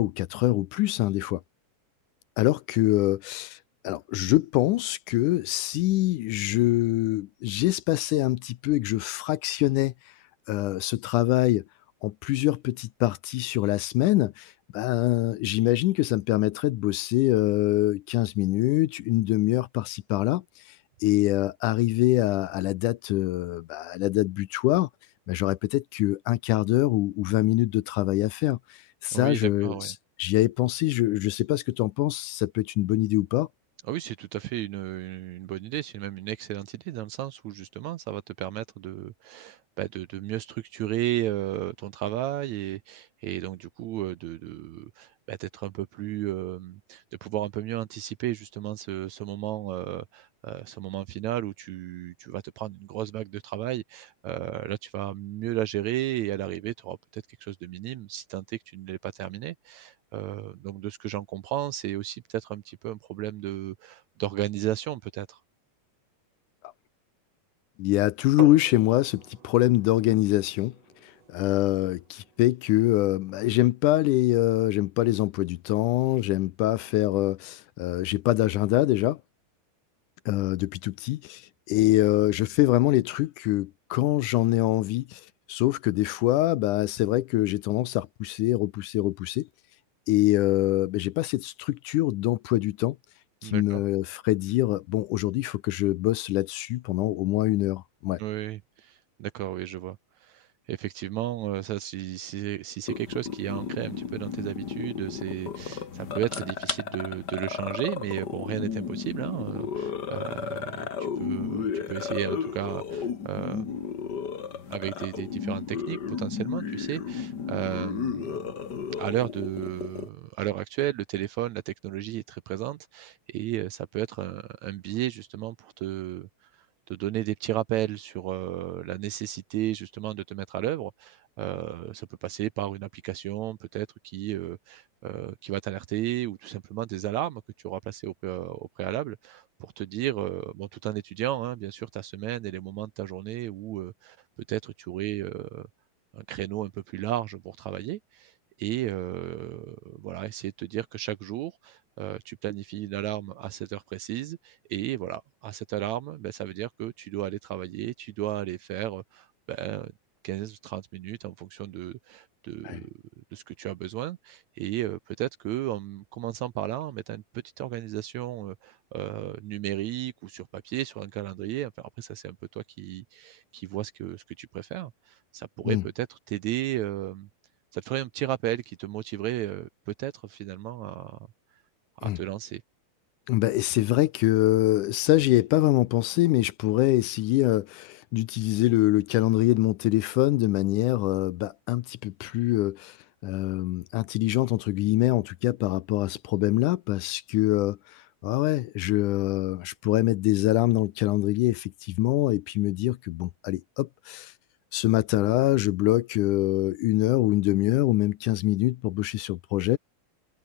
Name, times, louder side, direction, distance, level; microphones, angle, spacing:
voice 1, 0.0-1.4 2.4-3.6 3.8-9.9 10.5-11.6 12.0-20.8 21.0-24.9 25.3-29.9 30.2-33.5 67.8-70.7 71.0-79.2 80.3-85.2 85.5-89.5 90.1-93.0 93.4-98.2 162.6-162.8 175.6-175.8 182.0-182.2 183.3-193.0 193.2-204.3 204.7-209.8, left 16 dB, 75° left, 2.0 m, -24 dB
voice 2, 29.1-29.9 33.9-65.4 93.4-93.8 98.2-113.7 114.7-118.6 119.0-144.2 144.5-145.7 146.1-159.9 160.2-167.2 167.6-177.3 177.7-181.2 182.0-182.6, right 14 dB, 75° right, 1.8 m, -33 dB
sound 1, 68.4-74.0, right 6 dB, 50° right, 4.1 m, -45 dB
sound 2, 102.9-120.1, left 7 dB, 40° left, 1.6 m, -34 dB
sound 3, 106.2-121.0, left 2 dB, 20° left, 5.2 m, -48 dB
omnidirectional pair, 4.0 m